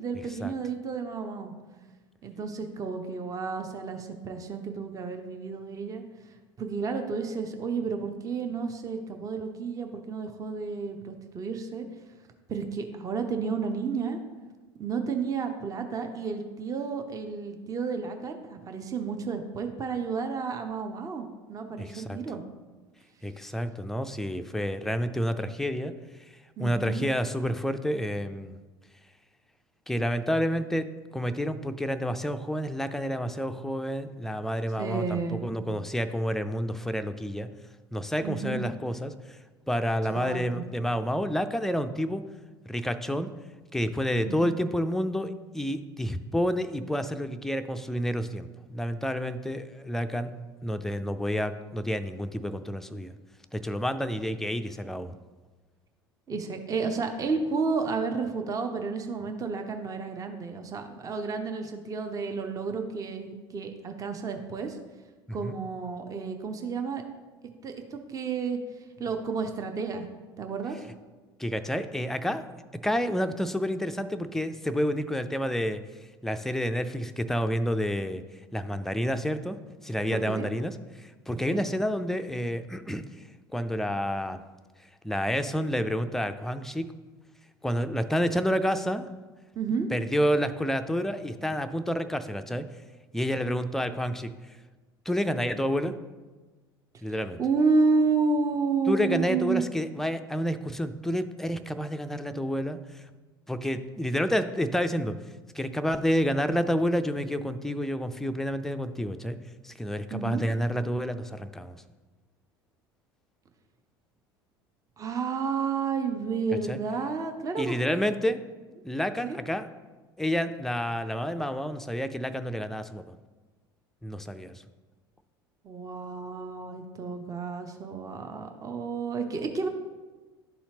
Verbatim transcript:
del pequeño Exacto. dedito de mamá. Entonces como que wow, o sea, la desesperación que tuvo que haber vivido ella. Porque claro, tú dices, oye, pero ¿por qué no se escapó de loquilla? ¿Por qué no dejó de prostituirse? Pero es que ahora tenía una niña, no tenía plata, y el tío el tío de Lacan aparece mucho después para ayudar a, a Mao Mao, no aparece el Exacto. tiro. Exacto, ¿no? Sí, fue realmente una tragedia, una tragedia Uh-huh. súper fuerte eh, que lamentablemente cometieron porque eran demasiado jóvenes. Lacan era demasiado joven, la madre Mamao tampoco no Sí, conocía cómo era el mundo fuera de Loquilla, no sabe cómo se ven las Ujú. cosas. Para la madre de, de Claro. Mao Mao, Lacan era un tipo ricachón que dispone de todo el tiempo del mundo y dispone y puede hacer lo que quiera con su dinero y su tiempo. Lamentablemente, Lacan no, te- no podía, no tenía ningún tipo de control en su vida. De hecho, lo mandan y tiene que ir y se acabó. Y se- eh, o sea, él pudo haber refutado, pero en ese momento Lacan no era grande. O sea, eh, grande en el sentido de los logros que, que alcanza después, Ujú. como, eh, ¿cómo se llama? Este, esto que, lo, como estratega, ¿te acuerdas? ¿Qué cachai? Eh, acá cae una cuestión súper interesante porque se puede unir con el tema de la serie de Netflix que estamos viendo de las mandarinas, ¿cierto? Si la vida te Ok. da mandarinas. Porque hay una escena donde eh, cuando la, la Eson le pregunta al Kwang Shik, cuando lo están echando a la casa, Ujú. perdió la escolatura y están a punto de arrancarse, ¿cachai? Y ella le preguntó al Kwang Shik, ¿tú le ganas a tu abuela? Literalmente. Tú le ganas a tu abuela, es Uh, que vaya a una discusión, ¿tú le eres capaz de ganarle a tu abuela? Porque literalmente te estaba diciendo, si eres capaz de ganarle a tu abuela, yo me quedo contigo, yo confío plenamente contigo, ¿cachai? Si que no eres capaz de ujú. ganarle a tu abuela, nos arrancamos, Ay, ¿cachai? ¿verdad? Y Claro. literalmente, Lacan Sí. acá, ella, la, la mamá de Mao no sabía que Lacan no le ganaba a su papá. No sabía eso. Wow, en todo caso, wow. Oh, es que, es que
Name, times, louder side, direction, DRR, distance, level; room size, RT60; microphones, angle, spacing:
voice 1, 0.0-1.5 2.2-6.0 6.6-11.9 12.5-14.2 14.8-22.4 26.6-27.0 34.8-35.4 38.2-38.6 40.1-40.6 44.2-44.6 56.3-64.8 65.3-67.0 67.6-68.6 69.0-70.0 70.4-70.8 80.1-80.5 81.5-81.6 89.6-89.9 97.1-99.7 110.1-110.4 115.0-118.0 119.2-119.4 125.6-129.7, right 4 dB, 30° right, 5 dB, 0.7 m, -31 dB
voice 2, 21.8-22.2 23.2-25.9 26.6-28.5 29.9-37.5 37.9-39.4 39.7-42.2 42.7-43.3 43.7-50.3 50.6-53.1 53.5-55.1 65.3-65.6 71.4-75.8 76.2-78.2 78.5-79.6 79.8-83.0 83.5-84.4 85.0-86.9 87.6-89.0 89.9-92.7 93.1-94.3 95.1-95.9 97.0-97.4 98.9-103.0 103.5-105.1 105.5-109.4 109.6-111.8 116.7-116.8 117.6-118.4 118.8-119.7 120.2-123.2 124.0-124.5, equal, 5° left, 9 dB, 0.4 m, -29 dB
11.5 x 4.2 x 2.8 m, 1.3 s
figure-of-eight pair, 70°, 12 cm